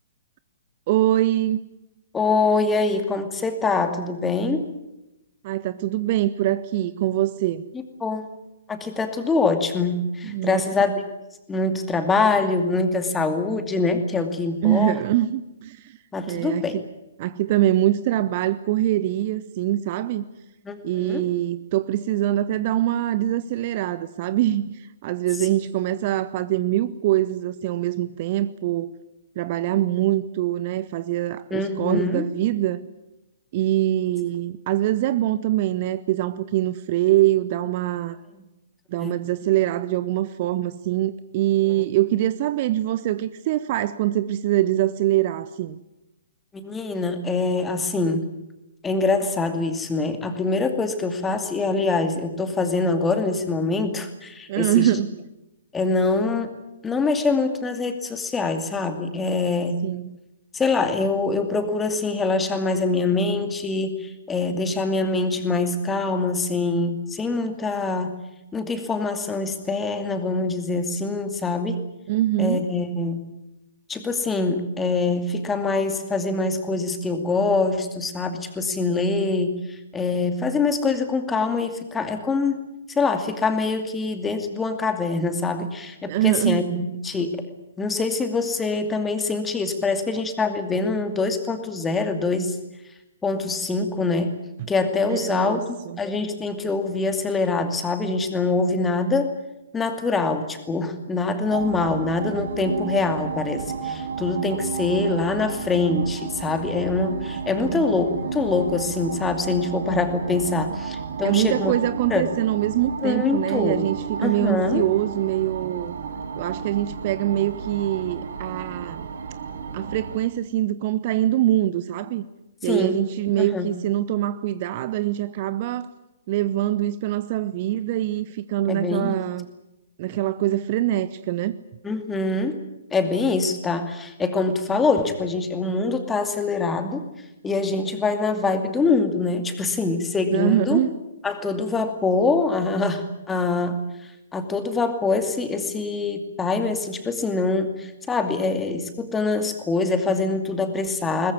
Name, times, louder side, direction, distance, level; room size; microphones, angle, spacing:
voice 1, 0.9-1.6 5.4-7.6 10.2-10.6 14.6-16.0 16.3-16.8 17.2-20.2 20.8-28.9 29.4-32.8 33.5-38.2 38.9-45.8 54.5-55.1 59.8-60.2 72.1-72.7 86.1-86.7 95.1-96.0 107.5-107.8 111.2-115.9 116.4-119.0 119.7-122.2 122.6-125.9 126.3-129.4 130.0-131.6 140.3-140.9, right 13 dB, 35° right, 0.8 m, -24 dB
voice 2, 2.1-4.7 8.0-8.3 8.7-10.9 11.5-15.0 16.1-16.8 20.6-21.2 25.4-25.6 31.5-32.3 39.0-39.2 46.5-48.3 48.8-54.9 55.7-56.5 56.8-59.8 60.5-68.1 68.5-71.8 72.4-73.2 73.9-82.6 82.9-87.4 87.8-92.6 93.2-94.3 94.7-99.3 99.7-111.7 112.1-112.3 113.0-113.8 114.2-114.8 122.6-123.0 123.4-123.7 128.7-129.2 131.8-132.6 132.9-137.0 137.4-140.8 141.2-143.8 144.3-151.3, left 3 dB, 10° left, 2.5 m, -24 dB
sound 1, 101.5-120.2, right 6 dB, 55° right, 1.9 m, -32 dB
22.0 x 20.0 x 9.5 m
figure-of-eight pair, 120°, 0 cm